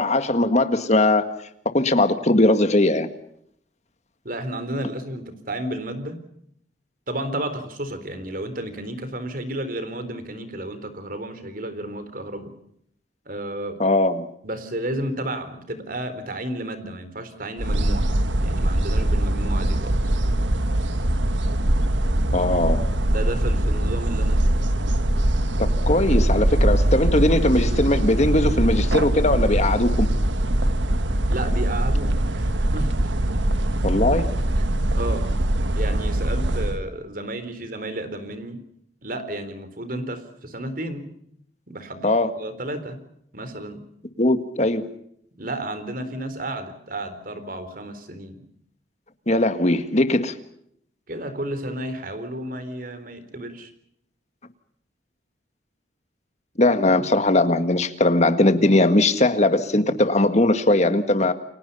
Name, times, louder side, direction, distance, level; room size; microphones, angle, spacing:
voice 1, 0.0-1.3 1.7-3.1 13.8-14.3 22.3-22.9 25.6-30.1 33.8-34.4 42.0-42.3 44.2-44.9 49.3-50.3 56.6-61.3, left 2 dB, 40° left, 1.8 m, -20 dB
voice 2, 4.2-6.2 7.1-12.5 13.3-13.8 14.4-18.1 18.4-20.0 23.1-24.6 31.3-33.1 34.9-35.3 35.7-38.6 39.0-41.1 41.7-43.0 43.3-43.8 45.4-48.4 51.1-53.7, right 1 dB, 50° right, 4.0 m, -32 dB
sound 1, 17.6-36.8, right 1 dB, 80° right, 1.5 m, -22 dB
29.5 x 23.0 x 5.6 m
head